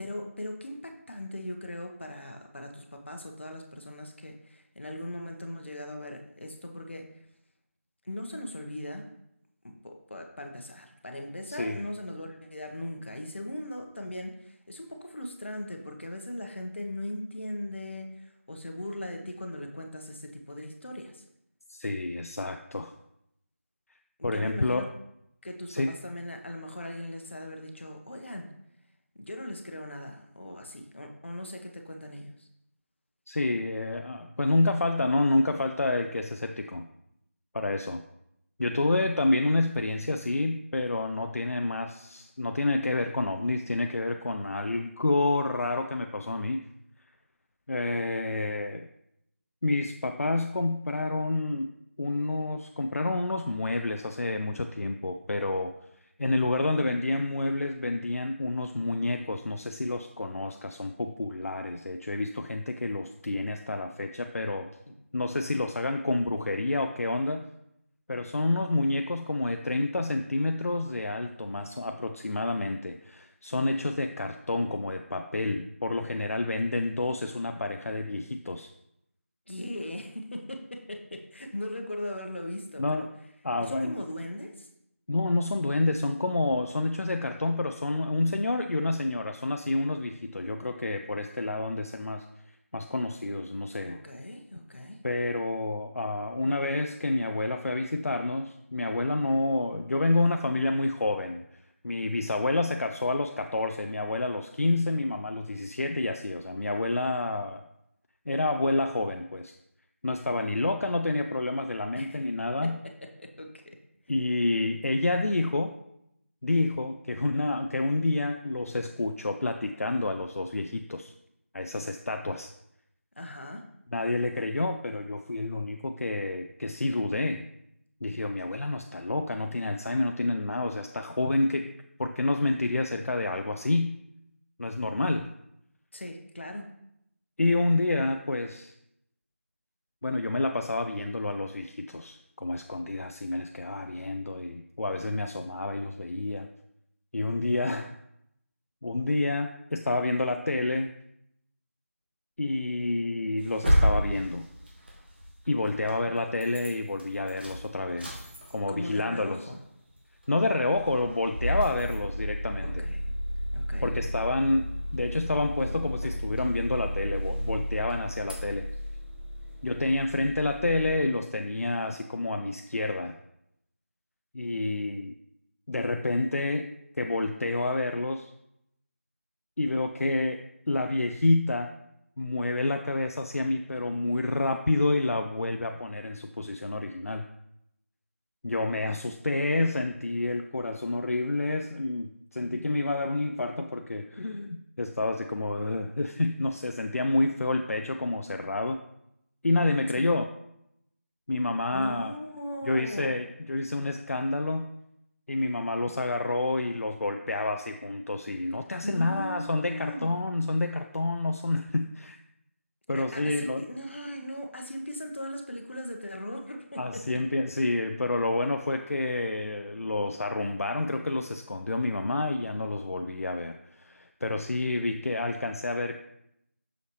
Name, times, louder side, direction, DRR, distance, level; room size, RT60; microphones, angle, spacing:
voice 1, 0.0-7.1 8.0-9.1 9.6-21.2 24.2-24.9 25.4-28.5 29.1-32.5 79.5-83.1 83.7-84.7 93.8-95.0 111.9-112.2 112.6-113.6 123.2-123.7 135.9-136.7 158.7-159.6 162.6-163.0 163.5-163.9 200.0-200.1 201.7-203.1 208.8-210.1 212.9-217.0, left 1 dB, 50° left, 3 dB, 1.0 m, -38 dB
voice 2, 11.5-11.8 21.7-22.9 24.2-24.9 25.7-25.9 33.3-36.9 37.5-38.0 38.6-46.6 47.7-48.9 49.6-51.7 52.0-55.7 56.2-64.7 65.1-67.4 68.1-78.7 82.8-83.1 83.4-84.0 85.1-92.3 92.7-94.0 95.0-101.4 101.8-107.6 108.3-109.5 110.0-112.8 114.1-115.7 116.4-121.1 121.5-122.5 123.9-127.5 128.0-131.7 132.0-134.0 134.6-135.3 137.4-138.7 140.0-146.5 147.1-147.9 148.8-150.9 152.4-154.5 155.5-159.5 160.3-162.9 163.8-164.7 164.9-168.7 169.6-173.1 174.3-175.1 175.7-176.7 177.0-178.3 179.6-181.8 182.2-187.3 188.4-198.8 199.4-200.3 201.3-202.1 202.6-204.7 205.3-212.2 212.9-213.6 216.8-226.0, left 2 dB, 75° left, 6 dB, 0.4 m, -28 dB
sound 1, 153.4-156.0 156.3-156.7 157.0-158.8 159.2-159.3 159.5-159.6 160.2-160.4 160.7-170.9, equal, 45° right, 1.5 m, -31 dB
6.4 x 5.6 x 3.1 m, 0.80 s
figure-of-eight pair, 180°, 8 cm